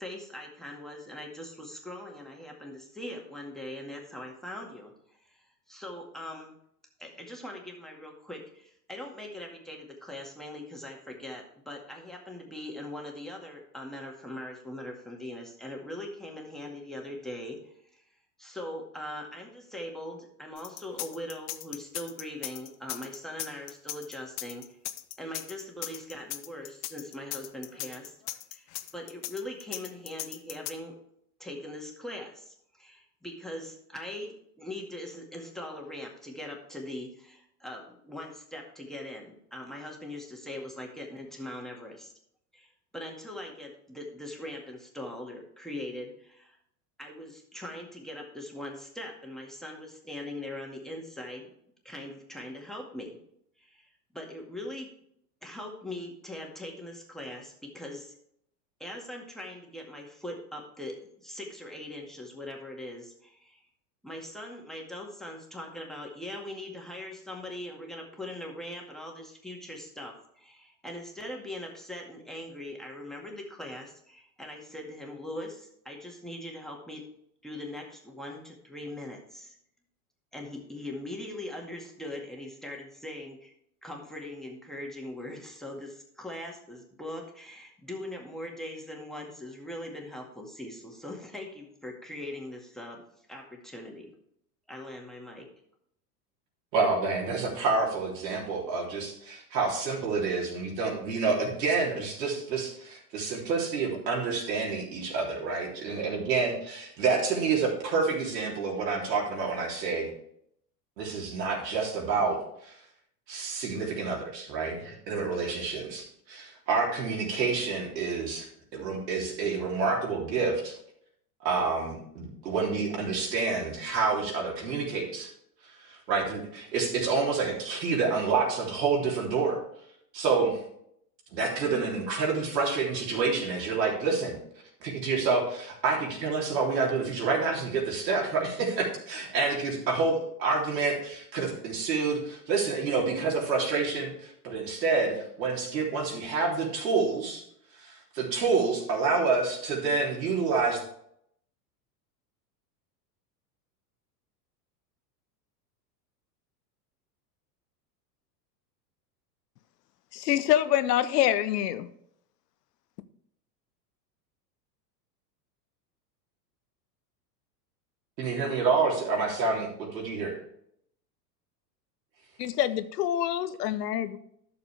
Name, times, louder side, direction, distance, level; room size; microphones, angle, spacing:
voice 1, 0.0-6.5 7.0-18.0 18.4-24.6 25.2-28.1 28.5-30.9 31.4-42.1 42.5-46.6 47.0-51.5 51.8-53.2 53.6-53.9 54.1-54.9 55.4-58.1 58.8-63.6 64.0-77.0 77.4-79.6 80.3-83.5 83.8-94.1 94.7-95.5, left 1 dB, ahead, 2.0 m, -41 dB
sound 1, 20.6-30.7, left 15 dB, 35° left, 0.6 m, -38 dB
voice 2, 96.7-110.1 111.0-112.8 113.3-118.5 118.7-120.8 121.4-125.3 125.6-129.6 130.1-130.6 131.3-134.3 134.8-147.4 147.7-150.8 168.2-170.4, right 4 dB, 80° right, 3.6 m, -28 dB
voice 3, 160.1-161.9 172.4-174.2, left 12 dB, 70° left, 0.8 m, -26 dB
12.0 x 7.0 x 3.4 m
hypercardioid pair, 105°, 50 cm